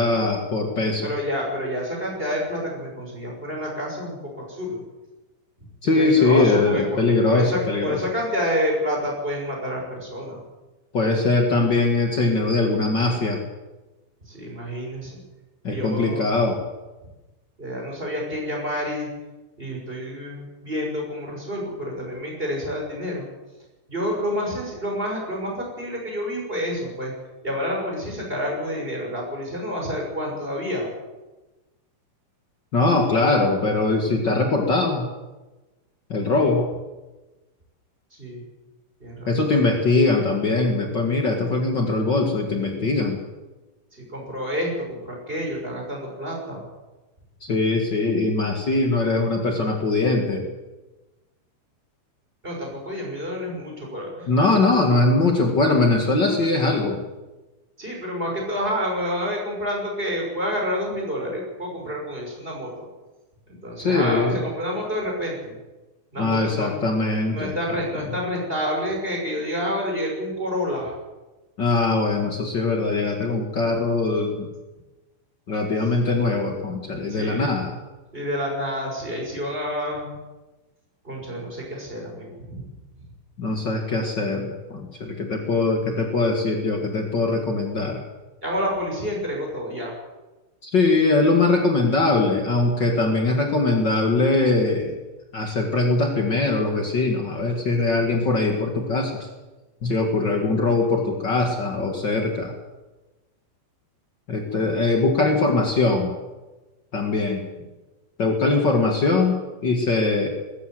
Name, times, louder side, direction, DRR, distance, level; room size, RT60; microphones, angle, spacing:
voice 1, 0.0-1.1 5.8-8.0 10.9-13.4 15.6-16.6 32.7-35.1 36.1-36.7 39.3-43.2 47.4-50.5 54.3-57.0 63.8-64.4 66.2-67.8 71.6-74.5 75.5-77.7 83.4-88.0 90.6-95.0 95.3-99.3 99.8-102.5 104.3-106.1 106.9-107.5 108.2-110.3, left 3 dB, 70° left, 2 dB, 1.0 m, -21 dB
voice 2, 1.0-4.8 6.0-10.4 14.3-15.2 15.7-16.3 17.6-19.1 19.6-23.3 23.9-27.1 27.4-30.9 33.2-33.3 38.1-38.4 39.0-39.3 43.9-46.6 52.4-54.3 57.8-62.9 63.5-65.6 66.1-66.8 67.3-70.9 77.1-77.6 78.1-80.1 81.0-82.6 88.4-89.9 104.6-104.8, equal, 10° right, -1 dB, 6.2 m, -28 dB
20.5 x 16.5 x 7.9 m, 1.1 s
omnidirectional pair, 5.6 m